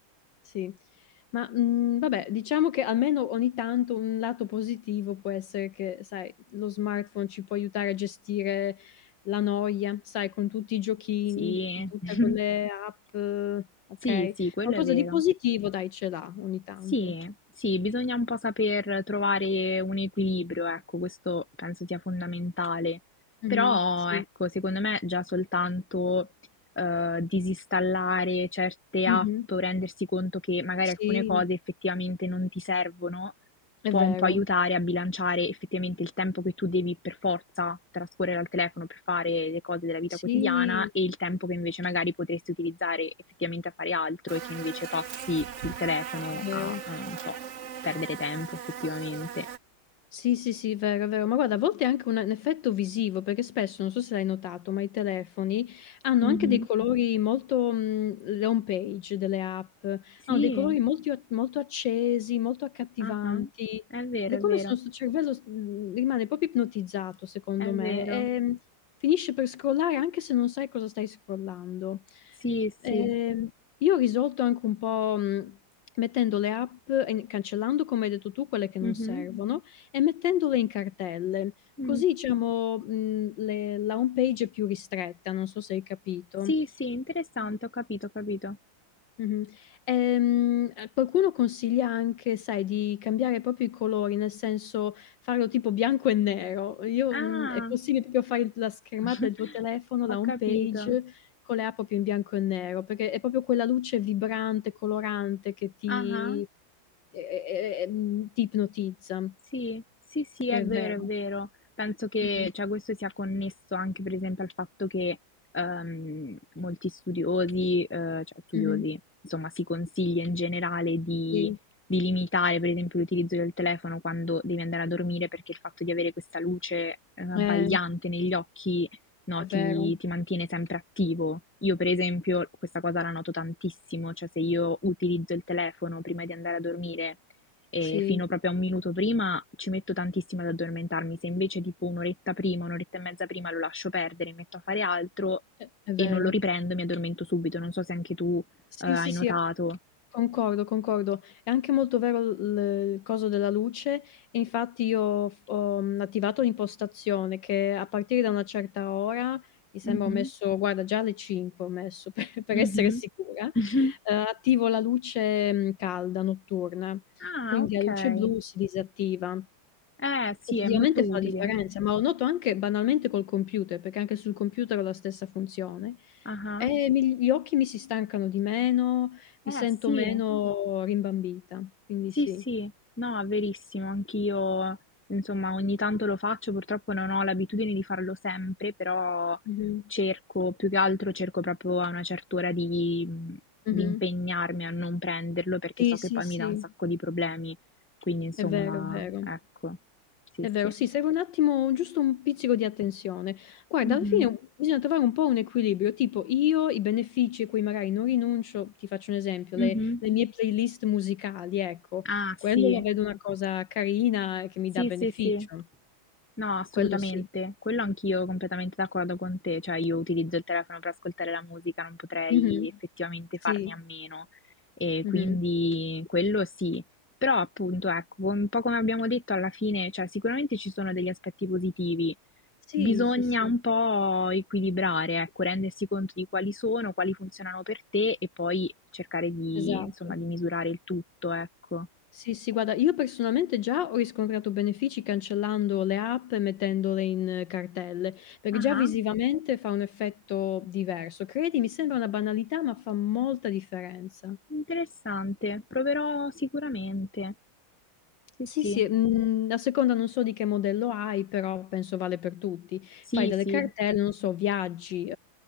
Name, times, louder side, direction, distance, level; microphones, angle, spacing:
voice 1, 0.5-0.8 1.3-11.6 11.9-13.7 14.1-14.3 14.6-17.1 23.4-23.8 24.1-24.2 29.1-29.4 31.0-31.4 33.8-34.4 40.1-40.9 46.4-46.8 50.1-63.8 64.3-68.6 69.0-72.4 72.8-73.5 73.8-75.6 76.0-81.5 81.9-86.5 87.4-87.5 89.2-101.1 101.5-106.5 107.1-109.3 110.5-111.1 112.4-112.5 118.5-118.9 121.3-121.6 127.3-127.8 129.4-129.9 137.9-138.2 145.9-146.3 148.9-149.4 150.1-159.4 159.7-163.5 164.1-167.0 167.5-169.5 170.5-176.0 176.6-182.4 189.5-189.8 193.7-194.0 195.8-196.6 198.4-199.3 200.4-212.1 212.4-215.6 216.8-217.3 222.3-222.7 223.5-223.7 225.0-225.4 232.7-233.0 233.4-233.5 239.6-240.2 242.1-254.4 258.5-265.2, left 12 dB, 70° left, 1.4 m, -28 dB
voice 2, 11.4-12.4 14.0-15.2 16.9-23.0 23.5-26.3 26.8-33.3 33.9-43.1 43.4-47.4 47.8-49.5 56.2-56.7 60.3-60.8 63.0-63.5 63.9-64.8 67.6-68.3 72.4-73.1 78.8-79.3 81.8-82.0 86.4-88.6 97.1-97.7 99.0-99.6 100.1-101.0 105.9-106.4 109.5-109.8 110.1-111.5 111.8-115.2 115.5-118.3 118.5-121.5 121.9-128.9 129.3-132.5 132.7-137.1 137.7-145.4 146.0-148.4 148.8-149.8 159.8-160.3 162.5-163.0 163.5-163.9 167.2-168.3 170.0-171.5 176.2-176.7 179.5-180.2 182.1-182.7 183.0-184.8 185.1-189.4 189.9-193.4 193.7-195.8 196.2-197.6 198.1-199.8 200.4-200.7 203.8-204.3 209.5-210.0 212.0-212.8 214.8-215.5 216.4-222.7 223.0-224.3 224.8-226.8 227.2-232.1 232.8-241.9 248.5-248.9 254.5-257.3 258.4-258.8 263.1-263.7, left 3 dB, 5° left, 1.4 m, -29 dB
Buzz, 44.3-49.6, right 8 dB, 50° right, 0.9 m, -38 dB
omnidirectional pair, 2.3 m